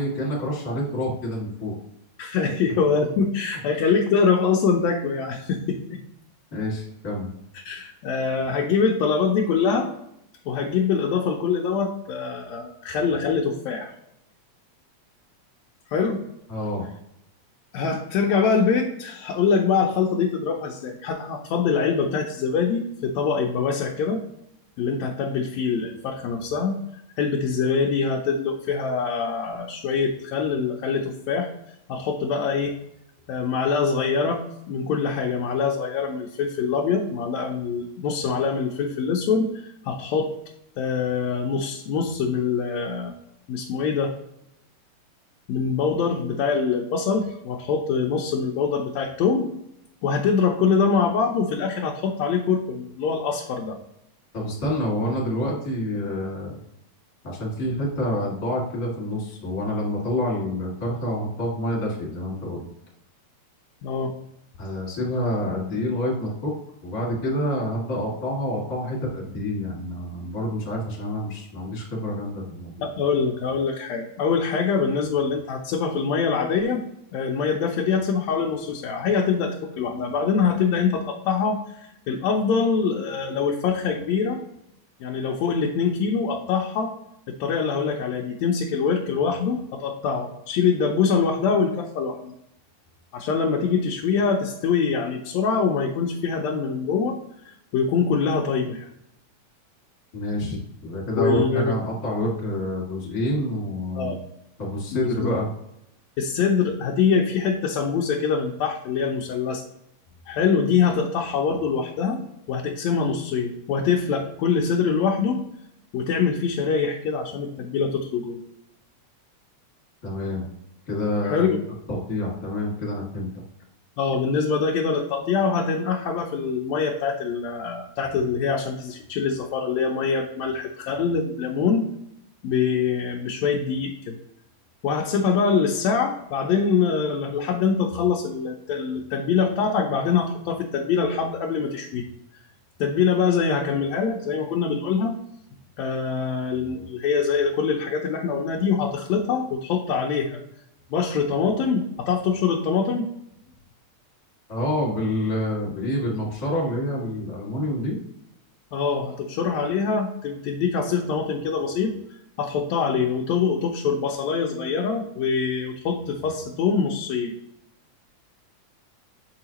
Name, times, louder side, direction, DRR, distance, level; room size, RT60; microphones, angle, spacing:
voice 1, 0.0-1.8 6.5-7.3 16.5-16.8 54.3-56.6 57.2-62.7 64.6-66.5 66.8-72.9 100.1-104.2 104.6-105.5 120.0-120.5 120.9-121.5 121.9-123.3 154.5-158.0, left 1 dB, 30° left, -5 dB, 2.4 m, -27 dB
voice 2, 2.2-6.0 7.5-9.9 10.5-13.9 15.9-16.2 17.7-24.2 24.8-26.8 27.2-31.5 31.9-32.7 33.3-40.3 40.8-43.1 43.5-44.1 45.5-49.5 50.0-53.8 63.8-64.1 72.8-76.8 77.1-84.4 85.0-87.0 87.3-92.3 93.1-97.2 97.5-98.9 101.2-101.7 104.0-104.2 104.9-105.3 106.2-109.6 110.3-112.2 112.5-115.4 115.9-118.4 121.2-121.6 124.0-131.8 132.4-134.2 134.8-142.0 142.8-145.1 145.8-150.4 150.9-153.1 158.7-161.9 162.4-167.3, left 5 dB, 75° left, 0 dB, 1.8 m, -24 dB
6.9 x 4.8 x 2.9 m, 0.79 s
omnidirectional pair, 3.3 m